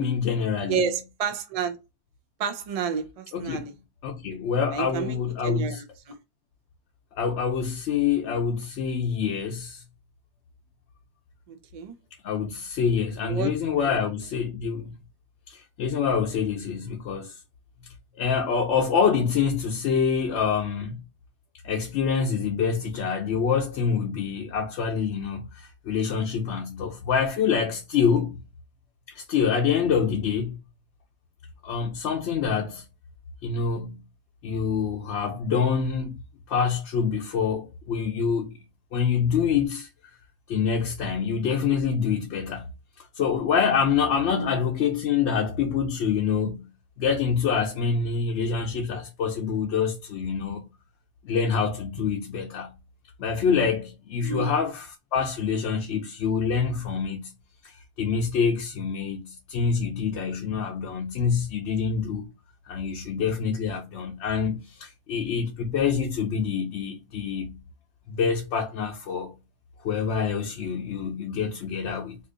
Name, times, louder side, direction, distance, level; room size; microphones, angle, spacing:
voice 1, 0.0-0.9 3.3-3.6 4.0-5.8 7.2-9.8 12.2-14.9 15.5-17.4 18.2-21.0 21.6-28.4 29.1-30.6 31.6-32.8 33.4-34.0 34.4-36.2 36.5-38.6 38.9-39.9 40.5-42.7 43.0-46.7 47.0-50.6 51.2-52.7 53.2-57.3 57.6-62.3 62.7-67.6 68.1-69.3 69.8-72.2, left 6 dB, 85° left, 0.9 m, -26 dB
voice 2, 0.7-1.8 2.4-3.7 4.7-5.2 5.4-6.1 11.5-11.9 13.2-13.5 13.8-13.9 44.3-44.5 54.2-54.5, right 7 dB, 55° right, 0.4 m, -30 dB
2.8 x 2.5 x 3.7 m
omnidirectional pair, 1.1 m